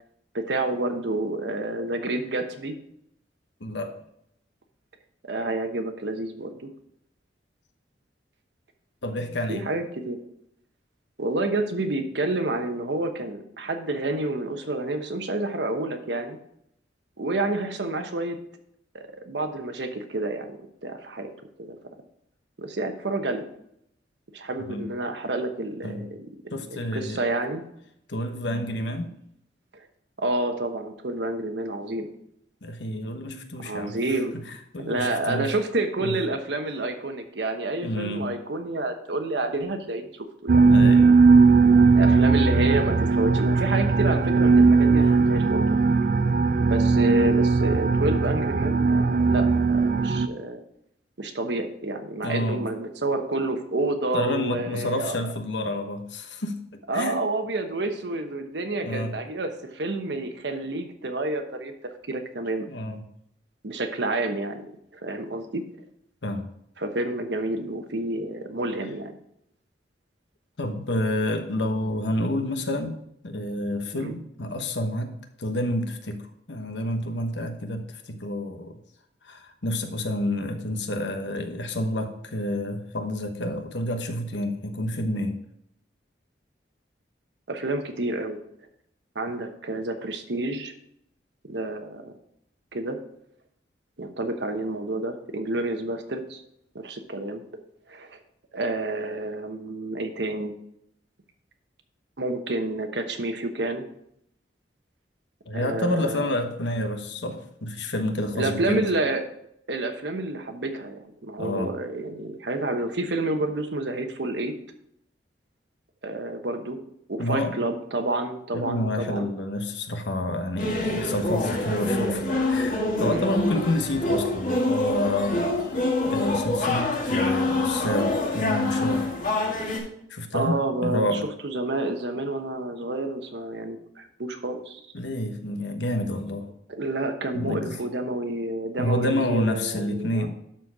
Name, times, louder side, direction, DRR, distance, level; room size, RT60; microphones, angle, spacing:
voice 1, 0.3-2.7 5.2-6.7 9.5-10.2 11.2-16.4 17.2-18.4 18.9-20.6 20.8-21.3 21.6-21.8 22.6-23.4 24.3-26.3 26.7-27.6 29.7-29.8 30.2-32.2 33.6-34.3 34.8-40.6 41.9-45.8 46.6-50.6 51.2-55.1 56.9-61.7 62.1-62.7 63.6-64.6 64.9-65.6 66.8-69.1 73.9-74.1 87.5-88.4 89.1-90.7 91.4-92.1 92.7-93.0 94.0-96.4 96.7-97.4 97.9-98.2 98.5-100.5 102.2-103.8 105.5-106.3 108.3-109.2 109.7-114.5 116.0-116.8 117.1-119.3 123.1-123.3 130.3-134.8 136.7-140.3, right 2 dB, 70° right, 6 dB, 1.1 m, -29 dB
voice 2, 3.6-3.9 9.0-9.7 24.7-24.8 25.8-26.1 26.5-27.2 28.1-29.1 32.6-34.0 34.7-35.5 36.0-36.2 37.8-38.3 40.7-41.2 44.8-45.4 52.2-52.6 54.1-57.2 58.8-59.1 62.7-63.0 66.2-66.4 70.6-73.0 73.2-76.2 76.5-78.7 79.2-85.4 105.5-108.8 111.4-111.7 117.2-117.5 118.5-125.4 126.1-129.1 130.1-131.2 134.9-136.5 137.3-137.8 138.8-140.3, left 1 dB, 75° left, 6 dB, 1.1 m, -29 dB
sound 1, 40.5-50.3, right 4 dB, 45° right, 0.3 m, -19 dB
sound 2, 120.6-129.8, left 2 dB, 45° left, 2.2 m, -26 dB
12.0 x 4.5 x 4.8 m, 0.74 s
head